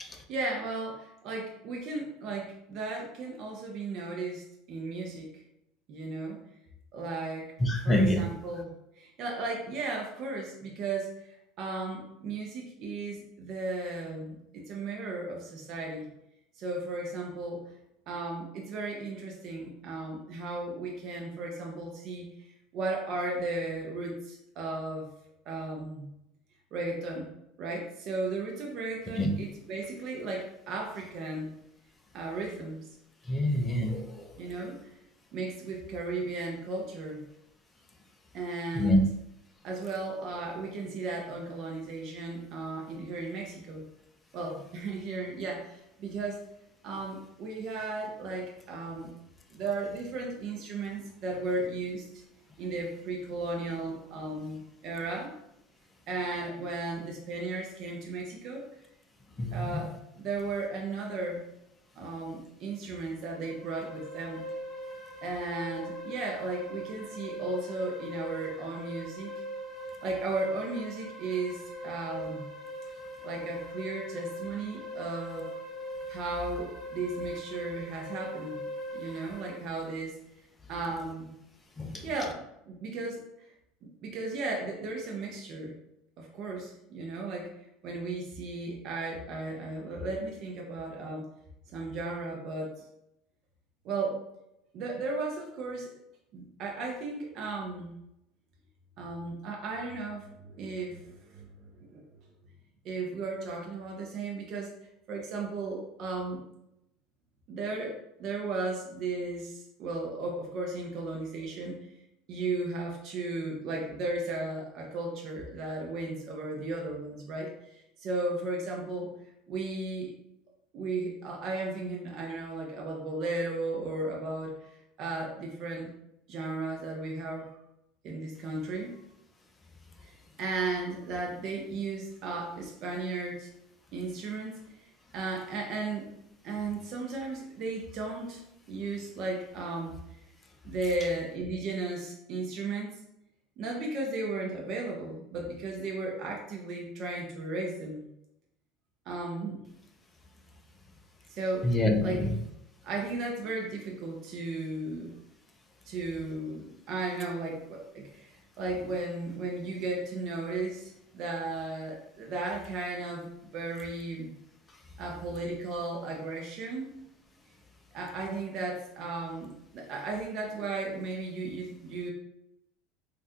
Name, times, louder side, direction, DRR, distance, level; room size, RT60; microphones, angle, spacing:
voice 1, 0.0-5.4 5.9-6.4 6.9-7.5 7.8-16.1 16.6-17.6 18.1-22.3 22.7-25.1 25.5-26.1 26.7-27.3 27.6-31.5 32.1-32.9 34.4-34.9 35.3-37.3 38.3-39.0 39.6-43.8 44.3-46.4 46.8-49.1 49.5-52.2 52.6-55.3 56.1-58.6 59.5-61.5 62.0-64.4 65.2-69.4 70.0-72.5 73.2-75.5 76.1-78.6 78.9-80.1 80.7-81.3 82.0-83.2 84.0-85.7 86.2-87.5 87.8-91.2 91.7-92.8 93.8-94.2 94.7-95.9 96.3-97.9 99.0-102.0 102.8-104.7 105.1-106.4 107.5-107.9 108.2-111.8 112.3-119.1 119.5-120.1 120.7-125.9 126.3-127.5 128.0-129.0 130.0-133.5 133.9-134.7 135.1-136.1 136.4-140.0 140.6-142.9 143.6-148.1 149.1-149.6 151.3-152.2 152.8-155.1 155.9-164.3 165.0-167.0 167.9-172.1, right 3 dB, 50° right, 0 dB, 0.5 m, -35 dB
voice 2, 7.6-8.2 29.2-29.3 33.3-34.3 38.7-39.0 59.4-59.8 81.8-82.1 151.6-152.4, left 1 dB, 15° left, 3 dB, 0.4 m, -26 dB
sound 1, 63.2-79.5, equal, 5° right, 1.0 m, -41 dB
3.4 x 2.3 x 2.7 m, 0.83 s
supercardioid pair, 130°, 0 cm